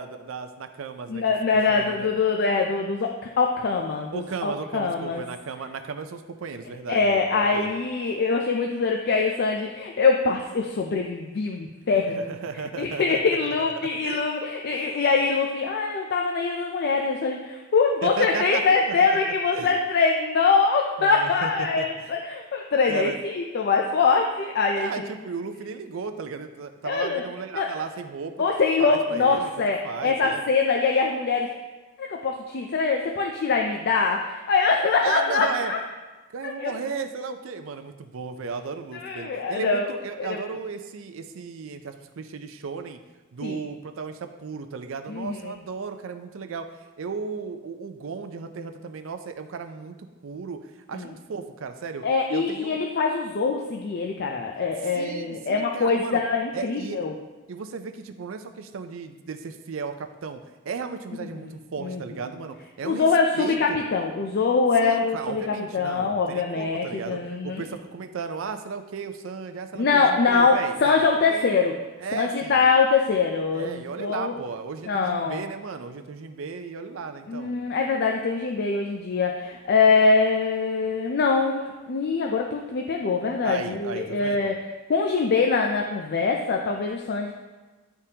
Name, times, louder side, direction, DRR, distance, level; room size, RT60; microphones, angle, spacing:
voice 1, 0.0-1.2 1.7-2.1 4.1-7.7 12.0-14.2 18.0-18.6 18.9-19.2 19.5-19.8 21.0-22.1 22.9-23.2 24.8-28.3 28.8-29.5 29.8-30.4 35.0-35.7 36.3-43.0 43.3-46.7 47.0-50.0 50.2-52.1 52.3-52.8 54.8-56.2 56.5-57.0 57.5-63.1 63.4-63.9 64.8-71.6 72.0-72.6 73.5-77.5 83.4-84.5, right 5 dB, 70° right, 8 dB, 0.4 m, -35 dB
voice 2, 1.1-5.2 6.9-12.3 12.8-25.1 26.8-27.2 27.5-27.7 28.4-31.5 32.0-35.8 36.4-36.7 38.9-39.9 40.2-40.4 43.4-43.6 45.1-45.5 50.9-51.1 52.0-57.1 61.8-62.0 62.8-67.6 69.7-71.7 72.1-74.3 74.9-75.5 77.3-84.5 84.9-87.3, left 4 dB, 50° left, 1 dB, 0.4 m, -23 dB
9.6 x 3.5 x 2.8 m, 1.2 s
head